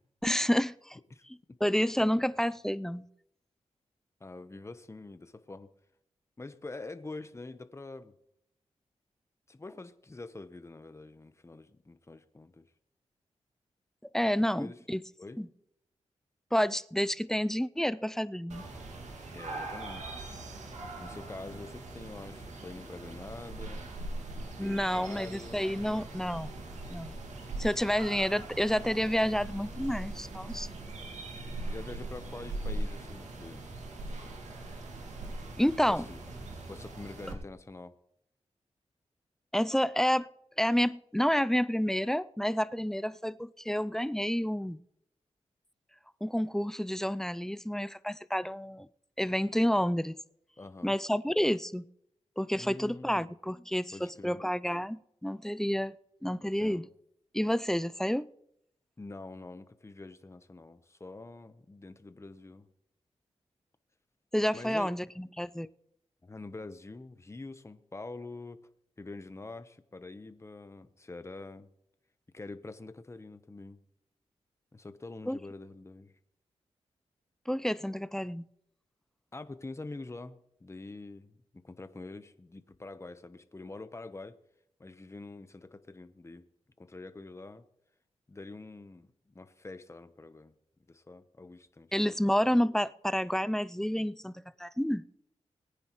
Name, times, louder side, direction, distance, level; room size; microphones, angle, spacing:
voice 1, 0.2-1.0 1.6-3.1 14.1-15.0 15.4-15.5 16.5-18.6 24.6-26.5 26.9-27.1 27.6-30.7 35.6-36.0 39.5-40.3 40.6-44.8 46.2-48.9 49.2-50.2 50.8-51.8 52.4-55.9 56.2-56.8 57.3-58.3 64.3-65.7 75.3-75.4 77.5-78.5 91.9-95.1, equal, 5° left, 0.4 m, -29 dB
voice 2, 4.2-5.7 6.4-8.1 9.5-12.7 14.4-14.8 15.2-15.4 19.3-20.2 21.0-23.9 24.6-25.8 31.6-33.6 35.9-36.2 36.7-37.9 50.6-50.9 52.5-53.3 53.9-54.4 56.4-56.9 59.0-62.7 64.5-64.9 66.2-68.6 69.0-71.7 72.3-73.8 74.7-76.1 79.3-84.4 84.8-86.5 86.8-87.6 88.3-90.5 90.9-92.3, left 3 dB, 25° left, 0.9 m, -45 dB
sound 1, 18.5-37.3, right 2 dB, 80° right, 2.1 m, -41 dB
21.0 x 9.8 x 3.1 m
cardioid pair, 70°, 12 cm